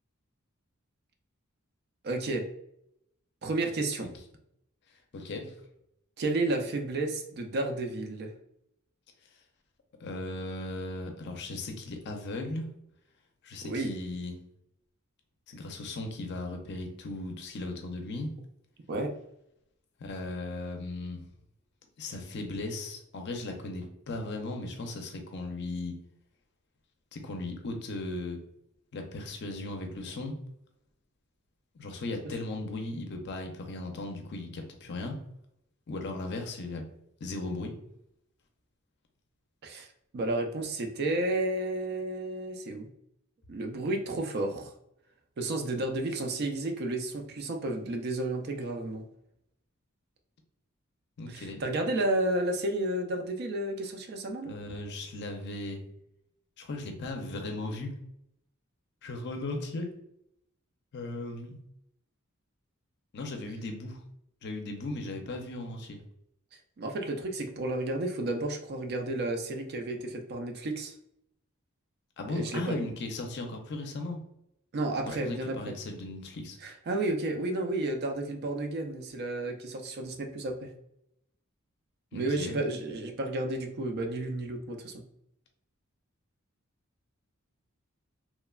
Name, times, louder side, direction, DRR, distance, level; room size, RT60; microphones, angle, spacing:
voice 1, 2.0-2.5 3.4-4.1 6.2-8.3 13.6-13.9 18.9-19.1 39.6-39.9 40.1-42.9 43.5-44.7 45.4-49.0 51.3-54.5 66.8-70.9 72.3-72.7 74.7-75.8 76.6-80.7 82.1-85.0, right 2 dB, 50° right, 4 dB, 0.4 m, -32 dB
voice 2, 5.1-5.5 10.0-12.7 13.4-14.4 15.5-18.3 20.0-21.2 22.0-26.0 27.1-28.4 28.9-30.4 31.7-35.2 35.9-36.8 37.2-37.8 51.2-51.6 54.5-55.8 56.6-58.0 59.0-59.9 60.9-61.6 63.1-64.0 64.4-66.0 72.2-74.2 75.0-76.6 82.1-82.6, left 2 dB, 55° left, 4 dB, 0.5 m, -37 dB
3.0 x 2.1 x 2.3 m, 0.78 s
head